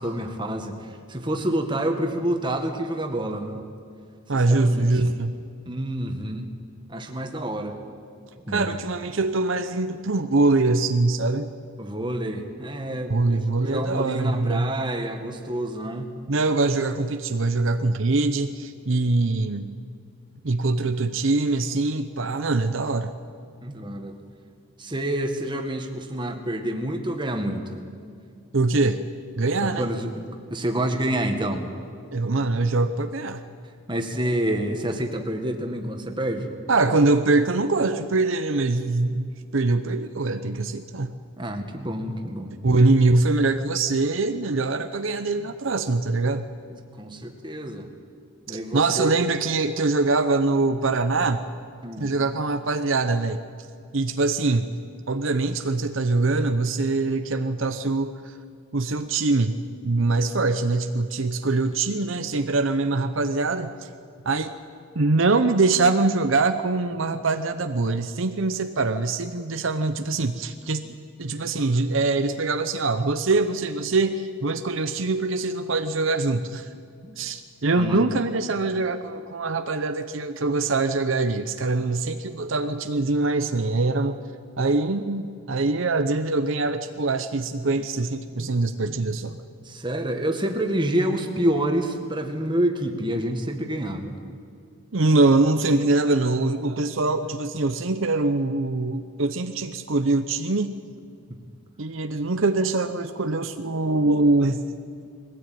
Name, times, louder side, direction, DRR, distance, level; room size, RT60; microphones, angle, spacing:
voice 1, 0.0-3.6 4.3-5.1 5.6-6.4 6.9-7.8 8.5-8.7 11.8-16.1 23.6-24.2 24.8-27.8 29.6-30.2 30.5-31.6 33.9-36.5 41.4-42.6 46.7-47.9 48.5-49.1 51.8-52.1 77.0-77.2 77.7-78.1 89.6-94.2 101.3-101.4, right 1 dB, 20° right, 4 dB, 1.7 m, -28 dB
voice 2, 4.3-5.3 8.5-11.5 13.1-14.7 16.3-19.7 20.4-23.1 28.5-29.0 29.4-29.9 32.1-33.4 36.7-41.2 42.6-46.5 48.5-51.4 52.0-53.4 53.9-54.7 55.1-58.3 58.7-59.5 59.8-63.9 64.2-64.5 64.9-76.7 77.2-84.2 84.6-89.4 94.9-100.7 101.8-104.6, right 3 dB, 65° right, 8 dB, 0.8 m, -23 dB
21.5 x 17.0 x 9.2 m, 2.3 s
head